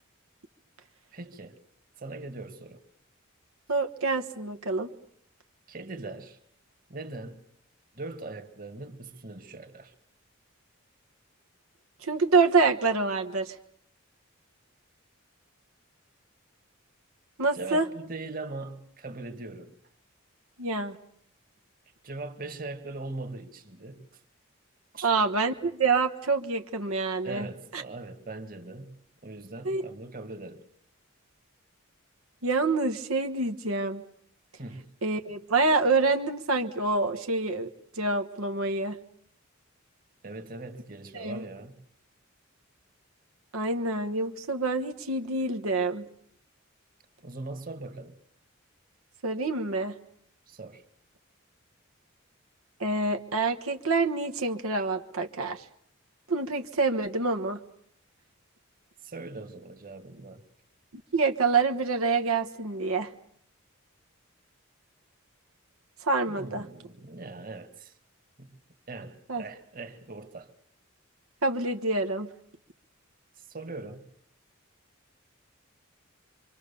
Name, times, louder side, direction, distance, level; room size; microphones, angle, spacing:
voice 1, 1.1-1.6 2.0-2.8 5.7-6.4 6.9-7.4 7.9-9.9 17.5-19.7 22.0-24.1 24.9-25.1 27.2-30.6 34.6-34.9 40.2-41.8 47.2-48.2 50.5-50.8 59.0-60.4 66.3-68.0 68.4-68.6 68.9-70.5 73.4-74.1, right 2 dB, 40° right, 1.9 m, -41 dB
voice 2, 3.7-4.9 12.0-13.5 17.4-17.8 20.6-21.0 25.0-27.5 27.7-27.8 29.6-29.8 32.4-34.0 35.0-37.7 37.9-39.0 41.1-41.4 43.5-46.0 49.2-49.9 52.8-55.6 56.3-57.6 61.1-63.1 66.0-66.6 69.3-69.4 71.4-72.3, right 3 dB, 85° right, 1.4 m, -26 dB
27.0 x 24.5 x 7.0 m
head